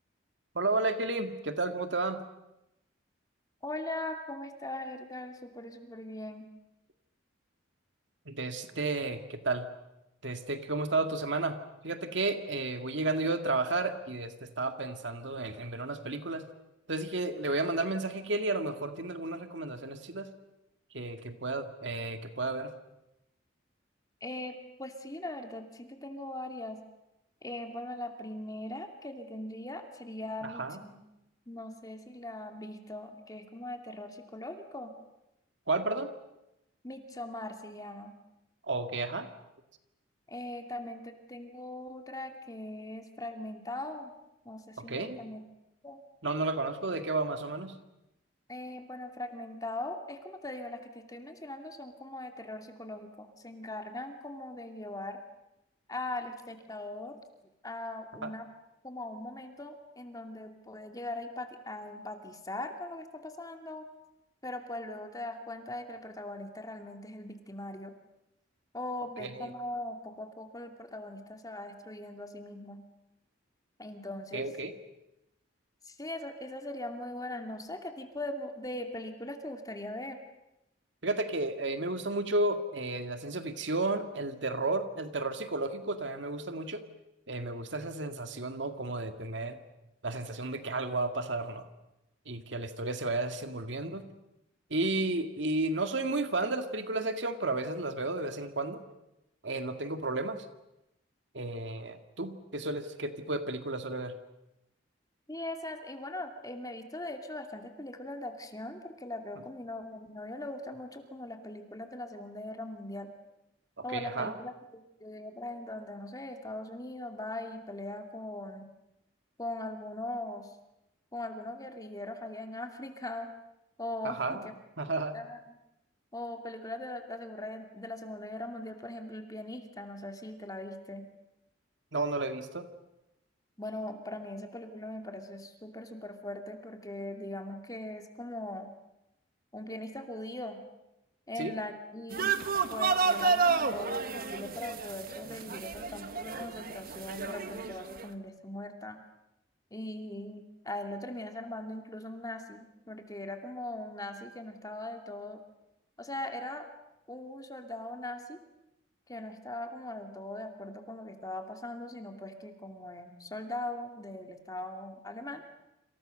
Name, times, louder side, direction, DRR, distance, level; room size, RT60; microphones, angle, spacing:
voice 1, 0.6-2.2 8.3-9.7 10.2-11.6 11.8-16.4 16.9-20.3 20.9-22.7 30.4-30.8 35.7-36.1 38.7-39.3 44.9-45.2 46.2-47.7 58.2-58.3 69.2-69.5 74.3-74.7 81.0-86.8 87.3-89.6 90.0-91.7 92.3-94.0 94.7-98.8 99.4-100.5 101.3-104.1 113.9-114.3 124.0-124.5 124.8-125.2 131.9-132.7 141.4-141.5, right 2 dB, 70° right, 7 dB, 2.0 m, -32 dB
voice 2, 3.6-6.5 24.2-26.8 27.4-31.0 31.5-34.9 36.8-38.1 40.3-44.1 44.4-45.5 45.8-46.0 48.5-55.2 55.9-57.2 57.6-58.5 58.8-63.9 64.4-67.9 68.7-72.8 73.8-74.5 75.8-80.2 105.3-113.1 113.8-118.7 119.4-120.5 121.1-123.3 123.8-124.5 125.1-125.6 126.1-131.1 133.6-138.7 139.5-140.6 141.3-142.3 142.7-149.0 149.7-155.4 156.0-156.7 157.1-158.4 159.1-165.4, left 1 dB, 20° left, 5 dB, 2.6 m, -40 dB
sound 1, 142.1-148.0, right 5 dB, 50° right, 1.4 m, -30 dB
28.0 x 27.0 x 6.6 m, 0.90 s
head